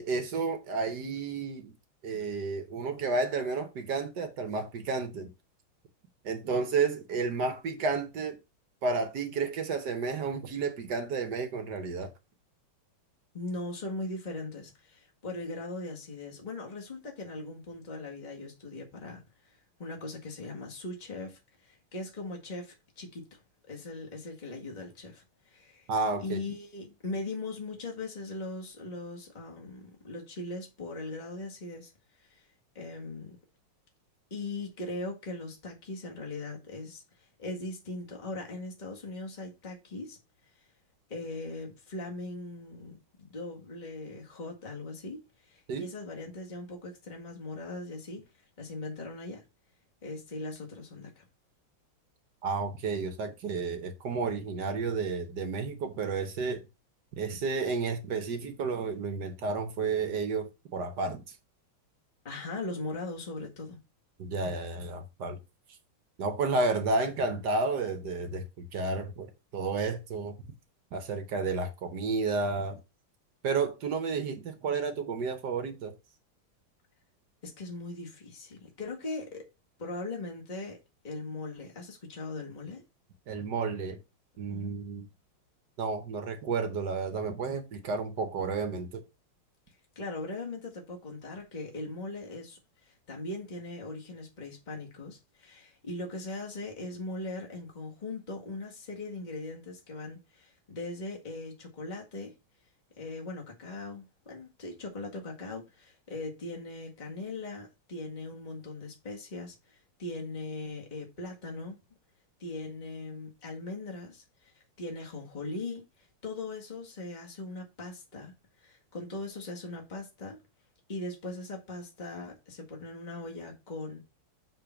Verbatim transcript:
eso hay eh, uno que va desde el menos picante hasta el más picante. Entonces, el más picante para ti, ¿crees que se asemeja a un chile picante de México en realidad? No, son muy diferentes por el grado de acidez. Bueno, resulta que en algún punto de la vida yo estudié para una cosa que se llama sous chef, que es como chef chiquito, es el, es el que le ayuda al chef. Ah, ok. Y medimos muchas veces los, los, um, los chiles por el grado de acidez. em, y creo que los taquis en realidad es, es distinto. Ahora, en Estados Unidos hay taquis, eh, Flaming doble hot, algo así. Y ¿Sí? esas variantes ya un poco extremas, moradas y así, las inventaron allá. Este, y las otras son de acá. Ah, ok, o sea que es como originario de, de México, pero ese, ese en específico lo, lo inventaron fue ellos por aparte. Ajá, los morados sobre todo. Ya, ya, ya, ya, vale. No, pues la verdad, encantado de, de- de escuchar pues, todo esto acerca de las comidas. Pero tú no me dijiste cuál era tu comida favorita. Es que es muy difícil. Creo que eh, probablemente el mole. ¿Has escuchado del mole? El mole. Mm, no, no recuerdo, la verdad. ¿Me puedes explicar un poco brevemente? Claro, brevemente te puedo contar que el mole es, también tiene orígenes prehispánicos y lo que se hace es moler en conjunto una serie de ingredientes que van desde eh, chocolate, eh, bueno, cacao, bueno, sí, chocolate o cacao, eh, tiene canela, tiene un montón de especias, tiene eh, plátano, tiene mm, almendras, tiene jonjolí, todo eso se hace una pasta. Con todo eso se hace una pasta y después esa pasta se pone en una olla con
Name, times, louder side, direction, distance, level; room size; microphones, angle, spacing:
voice 1, 0.0-1.7 2.0-5.3 6.2-8.4 8.8-12.1 25.9-26.4 45.7-45.8 52.4-56.6 57.2-61.4 64.2-65.4 66.2-69.3 69.5-70.4 70.9-72.8 73.4-75.9 83.3-84.0 84.4-85.1 85.8-89.0, right 4 dB, 60° right, 1.4 m, -31 dB
voice 2, 13.3-19.2 19.5-23.4 23.7-25.9 26.2-31.9 32.2-32.5 32.8-33.4 34.3-40.2 41.1-48.2 48.6-49.4 50.0-51.2 62.2-63.8 77.4-79.4 79.8-80.8 81.0-82.8 84.5-84.7 90.0-102.3 103.0-111.8 112.4-114.5 114.8-115.8 116.2-118.3 118.6-120.4 120.9-124.0, left 2 dB, 20° left, 1.8 m, -40 dB
6.7 x 3.8 x 5.8 m
omnidirectional pair, 2.3 m